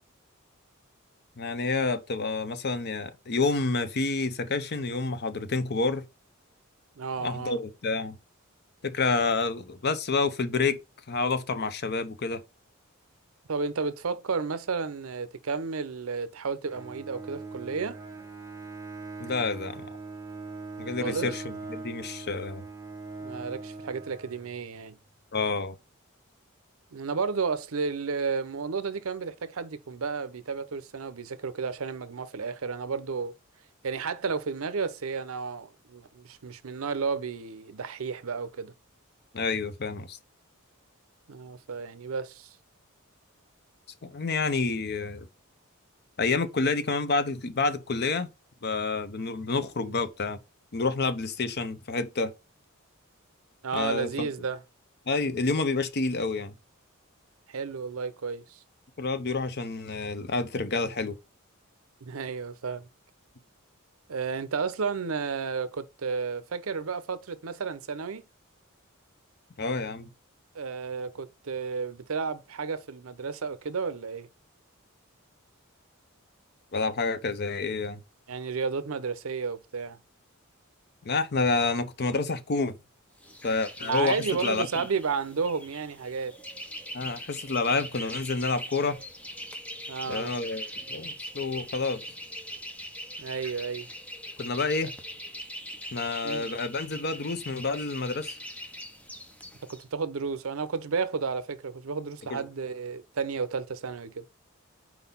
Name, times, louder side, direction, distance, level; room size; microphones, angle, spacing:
voice 1, 1.4-6.0 7.2-8.2 8.8-10.8 11.1-12.4 19.2-19.9 20.8-22.6 25.3-25.8 39.3-40.2 44.0-45.3 46.2-48.3 48.6-50.4 50.7-52.3 53.7-54.3 55.1-56.5 59.0-61.2 69.6-70.1 76.7-78.0 81.0-82.8 83.4-84.2 84.4-84.8 86.9-89.0 90.1-92.0 94.4-94.9 95.9-98.4 102.3-102.4, left 3 dB, 50° left, 0.7 m, -28 dB
voice 2, 7.0-7.6 13.5-18.0 21.0-21.3 23.2-25.0 26.9-33.3 33.8-38.7 41.3-42.5 53.6-54.6 57.5-58.6 62.0-62.9 64.1-68.2 70.5-74.3 78.3-80.0 83.8-86.3 89.9-90.3 93.2-93.9 94.8-94.9 96.2-96.5 99.7-104.3, right 5 dB, 75° right, 0.6 m, -32 dB
Bowed string instrument, 16.7-24.9, right 3 dB, 15° right, 1.4 m, -41 dB
sound 1, 83.2-99.8, equal, 5° left, 0.8 m, -41 dB
4.5 x 3.9 x 5.4 m
head